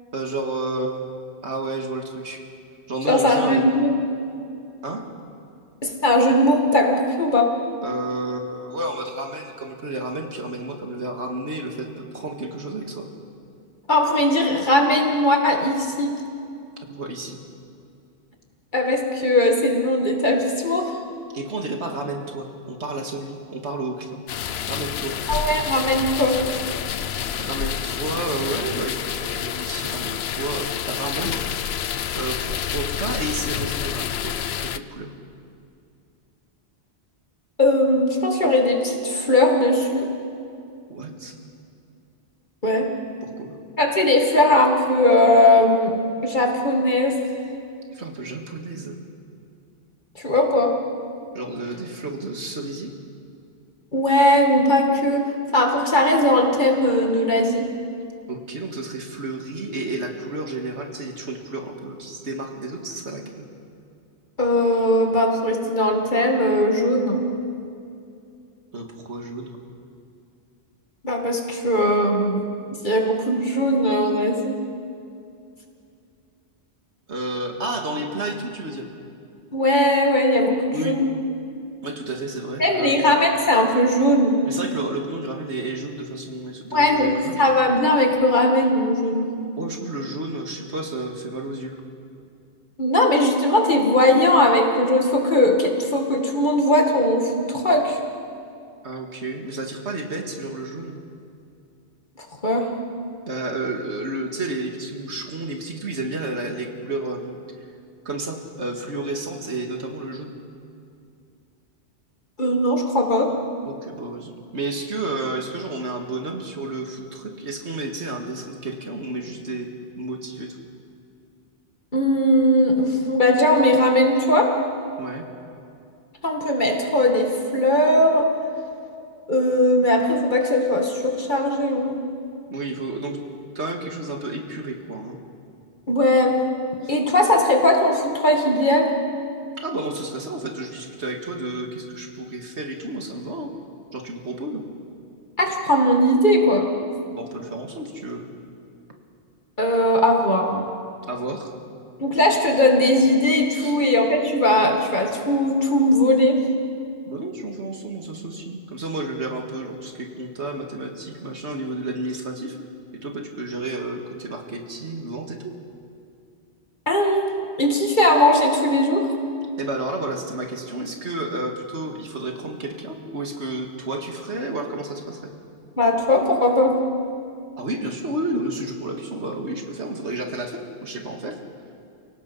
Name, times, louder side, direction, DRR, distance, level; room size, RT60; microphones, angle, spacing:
voice 1, 0.1-1.1 1.4-2.4 2.9-3.6 4.8-5.1 7.8-13.1 16.8-17.4 21.3-24.2 24.7-25.2 27.4-35.2 40.9-41.3 43.2-43.6 47.9-49.0 51.3-52.9 58.3-63.5 68.7-69.5 77.1-78.9 80.7-81.0 81.8-83.0 84.4-87.4 89.6-91.8 98.8-101.0 103.3-107.7 108.1-110.4 113.6-119.7 120.0-120.6 125.0-125.2 132.5-133.2 133.6-135.2 136.8-136.9 139.6-143.5 143.9-144.6 147.1-148.3 151.1-151.5 153.6-153.8 157.1-162.6 163.0-165.5 169.6-175.3 177.6-181.4, right 2 dB, 80° right, 3 dB, 2.3 m, -31 dB
voice 2, 3.0-3.9 5.8-7.5 13.9-16.2 18.7-20.9 25.3-26.4 37.6-40.1 42.6-42.9 43.8-45.9 46.2-47.2 50.2-50.7 53.9-57.7 64.4-67.2 71.0-72.4 72.8-74.6 79.5-81.1 82.6-84.4 86.7-89.4 92.8-98.0 102.4-102.7 112.4-113.3 121.9-124.5 126.2-128.3 129.3-132.0 135.9-136.4 136.9-138.9 145.4-146.7 149.6-150.7 152.0-156.4 166.9-167.3 167.6-169.1 175.8-176.8, left 1 dB, 45° left, 2 dB, 2.3 m, -19 dB
sound 1, 24.3-34.8, left 9 dB, 70° left, 0.9 m, -28 dB
29.5 x 18.0 x 5.5 m, 2.5 s
omnidirectional pair, 1.1 m